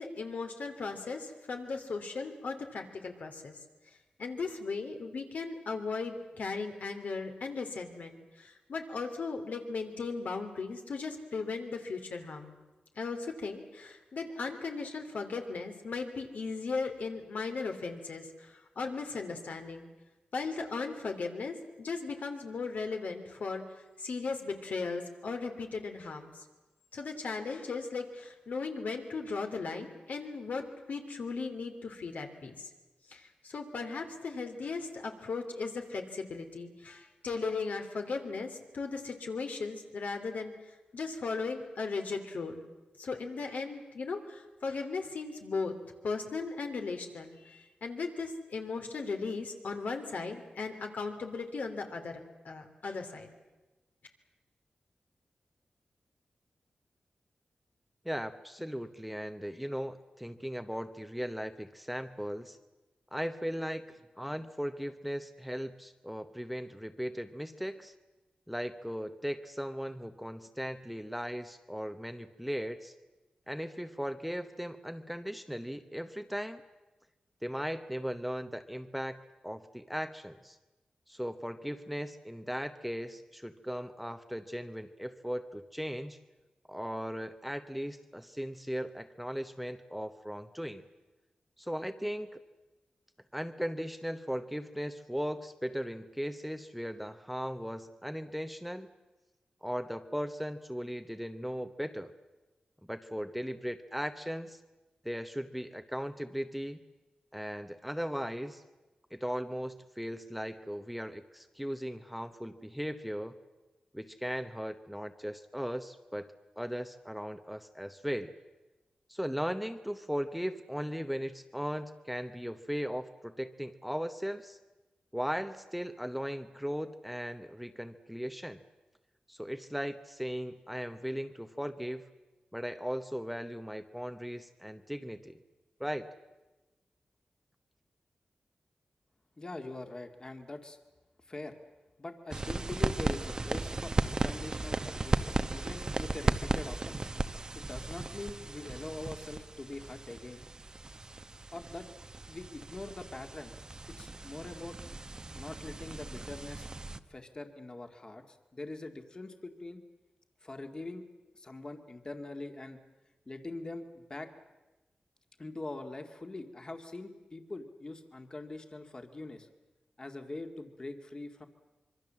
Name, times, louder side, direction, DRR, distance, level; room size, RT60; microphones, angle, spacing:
voice 1, 0.0-3.6 4.2-12.6 13.0-19.9 20.3-23.6 24.0-26.4 26.9-32.7 33.1-40.5 40.9-42.7 43.0-45.7 46.0-52.2 52.4-53.3, left 4 dB, 75° left, 4 dB, 3.1 m, -37 dB
voice 2, 58.0-62.6 63.1-67.9 68.5-72.9 73.5-76.6 77.4-79.2 79.4-80.6 81.1-86.2 86.7-90.9 91.6-92.4 93.3-98.9 99.6-102.1 102.9-104.6 105.0-106.8 107.3-108.6 109.1-113.4 113.9-118.3 119.1-124.6 125.1-128.6 129.3-132.1 132.5-135.3 135.8-136.1, equal, ahead, 9 dB, 0.9 m, -37 dB
voice 3, 139.4-140.8 141.3-141.5 142.0-147.1 147.5-150.4 151.5-151.9 152.3-153.5 154.0-154.8 155.4-156.7 157.1-159.8 160.4-161.0 161.3-162.8 163.3-164.3 165.4-169.5 170.0-171.5, left 2 dB, 30° left, 5 dB, 1.9 m, -43 dB
sound 1, 142.3-157.0, right 2 dB, 25° right, 0.9 m, -36 dB
25.5 x 23.5 x 7.4 m, 1.1 s
wide cardioid pair, 130°, 3 cm